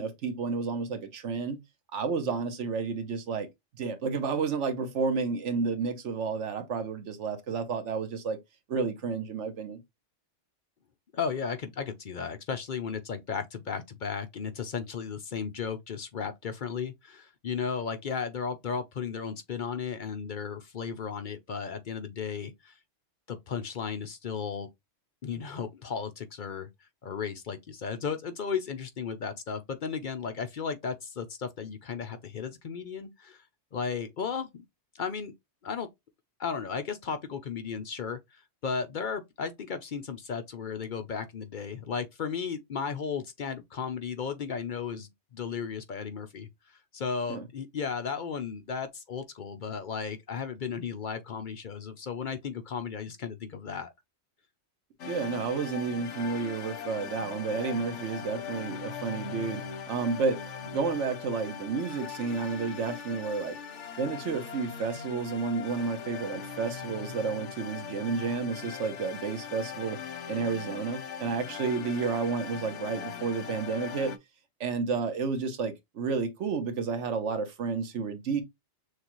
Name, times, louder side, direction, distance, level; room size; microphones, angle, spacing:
voice 1, 0.0-1.6 1.9-3.5 3.7-8.4 8.7-9.8 47.3-47.4 55.0-63.6 64.0-70.0 70.3-74.1 74.6-78.4, right 5 dB, 85° right, 1.2 m, -31 dB
voice 2, 11.1-22.8 23.3-24.7 25.2-26.7 27.0-33.5 33.7-34.6 34.9-35.3 35.6-35.9 36.4-53.9, left 6 dB, 55° left, 0.6 m, -35 dB
sound 1, 55.0-74.2, left 7 dB, 85° left, 1.1 m, -40 dB
6.5 x 2.3 x 3.0 m
omnidirectional pair, 1.2 m